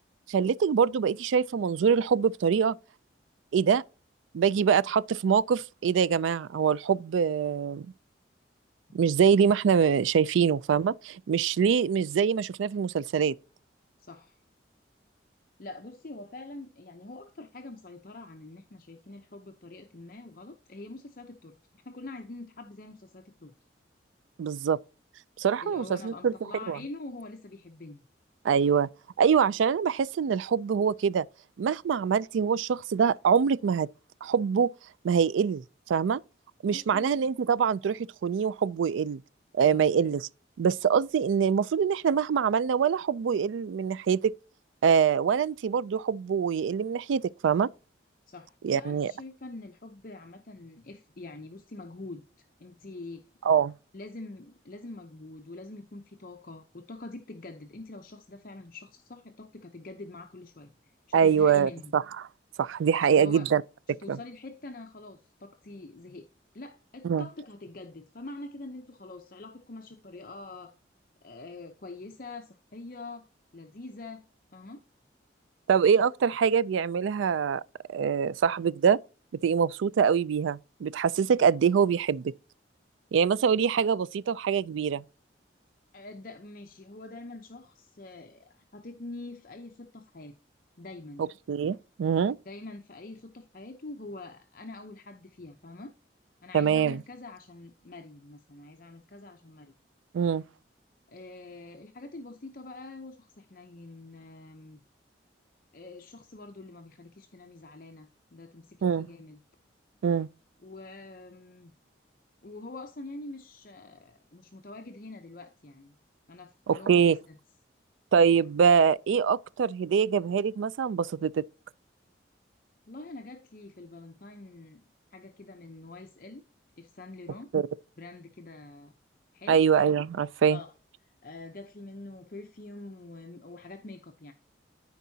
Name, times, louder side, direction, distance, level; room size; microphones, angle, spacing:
voice 1, 0.3-2.8 3.5-3.8 4.3-7.9 8.9-13.3 24.4-24.8 25.4-26.3 26.7-26.8 28.4-28.9 29.2-31.3 31.6-33.9 34.2-34.7 35.0-36.2 36.6-39.2 39.5-40.3 40.6-44.3 44.8-47.7 48.6-49.1 53.4-53.7 61.1-62.0 62.6-63.6 64.1-64.2 67.0-67.3 75.7-77.6 77.9-79.0 79.4-82.3 83.1-85.0 91.5-92.4 96.5-97.0 100.1-100.4 108.8-109.1 110.0-110.3 116.7-117.2 118.1-121.4 127.5-127.7 129.5-130.6, right 7 dB, 85° right, 0.3 m, -24 dB
voice 2, 14.0-14.4 15.6-21.5 21.8-23.5 25.6-28.0 36.7-37.3 39.6-39.8 48.3-52.2 52.6-53.2 53.9-61.9 63.0-63.5 64.0-66.3 66.5-70.7 71.2-73.2 73.5-74.3 74.5-74.8 85.9-90.3 90.8-91.2 92.5-95.9 96.4-99.7 101.1-104.8 105.7-109.4 110.6-111.7 112.4-115.9 116.3-117.4 122.9-124.8 125.1-126.4 126.8-127.5 128.0-129.0 129.3-129.6 130.5-130.7 131.2-134.3, left 2 dB, 45° left, 0.7 m, -45 dB
14.0 x 4.7 x 2.7 m
head